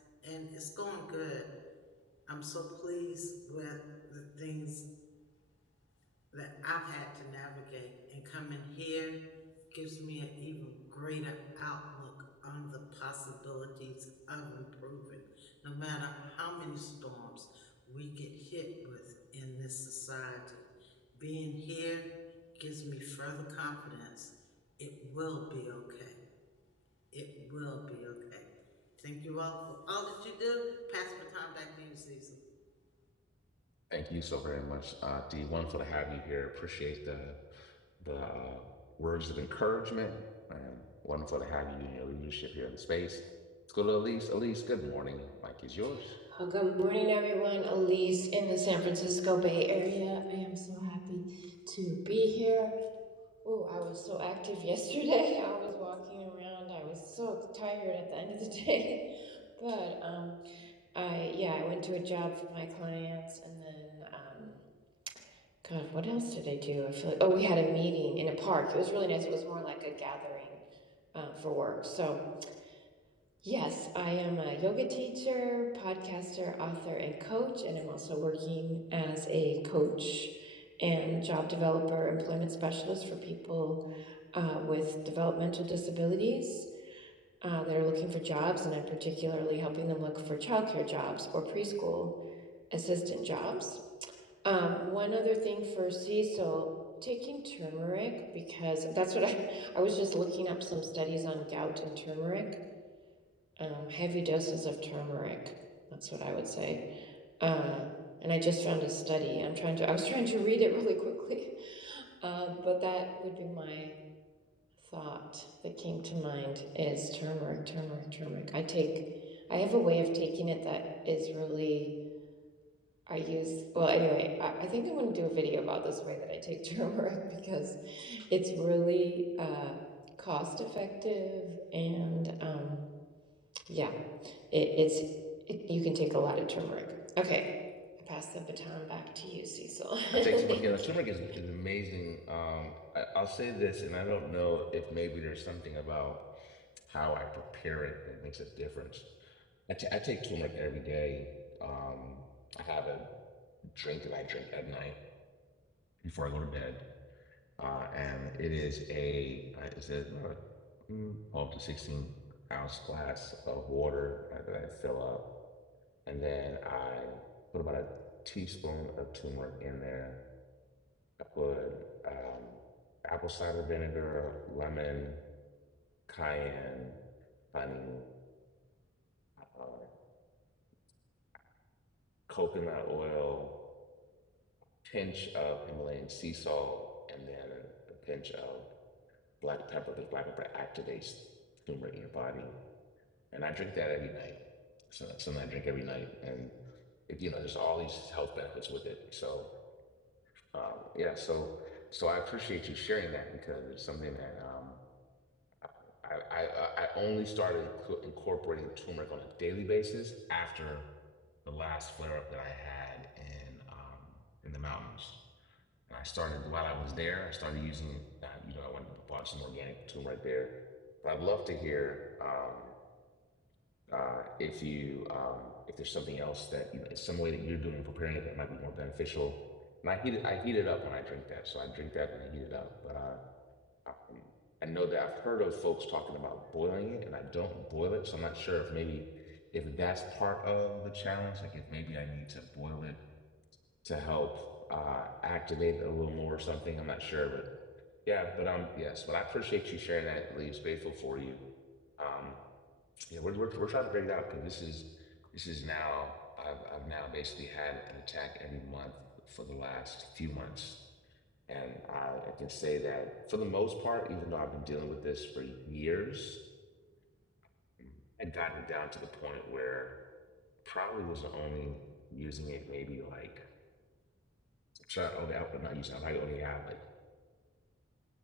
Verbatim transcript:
and it's going good. I'm so pleased with the things that I've had to navigate, and coming here gives me an even greater outlook on the possibilities of improving, no matter how many storms we get hit with in this society. Being here gives me further confidence. It will be okay. It will be okay. Thank you all for all that you do. Pass the baton back to you, Cecil. Thank you so very much, uh, Dee. Wonderful to have you here. Appreciate the the uh, words of encouragement, and wonderful to have you in your leadership here in the space. Let's go to Elise. Elise, good morning. Mike is yours. Oh, good morning, everyone. Elise in the San Francisco Bay Area. I am so happy to be here. Oh, I was so active yesterday. I was walking around. I was so tired at the end of the day. But um, I yeah, I went to a job for my clients, and then um, God, what else did I do? I feel like, oh, we had a meeting in a park. It was really nice. It was more like a gathering uh, for work. So yes, I am a yoga teacher, podcaster, author, and coach, and I'm also working as a coach and job developer, employment specialist for people uh, with developmental disabilities uh, that are looking for jobs, and I'm particularly helping them look for childcare jobs or preschool assistant jobs. Um, one other thing for Cecil, taking turmeric, because that's what I, I was just looking up some studies on gout and turmeric. Um, heavy doses of turmeric, that's what I would say. Uh, and I just found a study. I'm trying to, I was trying to read it really quickly, uh, but that would be my thought that came to mind is turmeric, turmeric, turmeric. I take, I have a way of taking it that is really, I use, well, anyway, I, I think I'm going to do a video about this way that I take turmeric, because it's really uh, cost effective, and um, yeah, it, it's, it, you can take a lot of turmeric. Okay, I pass the baton back to you, Cecil. I take some, you know, turmeric is, is amazing. Um, I, I'll say this, and I don't know if maybe there's something about how I prepare it that makes a difference. I, t- I take turmeric every day. Um, I have a drink that I drink at night before I go to bed, uh, and it is a, uh, it's a uh, twelve to sixteen ounce glass of water that I fill up, and then I put about a teaspoon of turmeric in there. I put um, apple cider vinegar, lemon, cayenne, honey, uh, coconut oil, pinch of Himalayan sea salt, and then a pinch of black pepper, because black pepper activates turmeric in your body. And I drink that every night. So that's something I drink every night. And, it, you know, there's all these health benefits with it. So, um, yeah, so so I appreciate you sharing that, because it's something that um, I, I, I only started incorporating turmeric on a daily basis after the last flare-up that I had in um, in the mountains. And I started, while I was there, I started using, uh, you know, I went and bought some organic turmeric there. But I'd love to hear um, uh, if you, um, if there's something else that, you know, some way that you're doing preparing it that might be more beneficial. And I heat it, I heat it up when I drink that, so I drink that and I heat it up. But uh, um, I know that I've heard of folks talking about boiling it, and I don't boil it, so I'm not sure if maybe if that's part of the challenge, like if maybe I need to boil it to help uh, activate it a little more or something. I'm not sure, but yeah, but um, yes, but I appreciate you sharing that, Lee. It's faithful for you. Um, yeah, we're, we're, we're trying to figure it out, because this is, this is now, I've, I've now basically had an attack every month for the last few months. And I, I can say that for the most part, even though I've been dealing with this for years, I'd gotten down to the point where probably was only using it maybe like, I'm trying, okay, I'm not using it, I only have like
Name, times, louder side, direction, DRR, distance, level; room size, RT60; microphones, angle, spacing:
voice 1, 0.2-1.4 2.3-3.8 4.1-4.8 6.3-9.2 9.7-12.1 12.4-14.0 14.3-19.0 19.3-22.1 22.6-24.3 24.8-26.2 27.1-28.4 29.0-30.6 30.9-32.3, left 2 dB, 75° left, 3 dB, 5.6 m, -43 dB
voice 2, 33.9-37.8 38.1-38.7 39.0-40.2 40.5-43.2 43.7-46.2 140.2-149.4 149.8-151.3 151.6-152.2 152.5-153.1 153.8-154.9 156.0-156.8 157.6-160.4 160.9-162.1 162.5-165.2 166.1-167.2 167.5-167.8 168.3-170.1 171.3-171.7 172.0-172.6 173.0-175.2 176.1-176.9 177.5-178.0 179.5-179.9 182.3-183.5 184.8-187.7 188.0-188.6 189.4-191.2 191.7-192.5 193.3-194.4 194.9-196.5 197.1-199.5 200.5-204.7 206.0-210.8 211.5-214.0 214.4-215.2 215.9-220.5 221.0-222.7 223.9-229.4 229.8-233.2 233.9-234.2 234.6-242.9 243.8-247.5 248.1-251.4 252.0-252.4 253.0-258.9 259.3-260.8 261.5-266.4 267.8-267.9 268.2-269.9 270.7-271.8 272.1-273.5 274.9-276.8, left 2 dB, 60° left, 6 dB, 1.7 m, -37 dB
voice 3, 46.3-52.8 53.4-64.6 65.6-70.6 71.1-72.2 73.4-87.1 87.4-92.1 92.7-94.1 94.4-96.7 97.0-102.5 103.6-105.5 105.9-107.9 108.2-113.9 114.9-118.9 119.3-121.9 123.1-129.8 130.2-132.8 133.7-133.9 134.2-135.0 135.5-136.8 137.2-137.4 138.0-140.6, right 1 dB, 30° right, 5 dB, 4.0 m, -34 dB
28.0 x 22.5 x 9.1 m, 1.5 s
head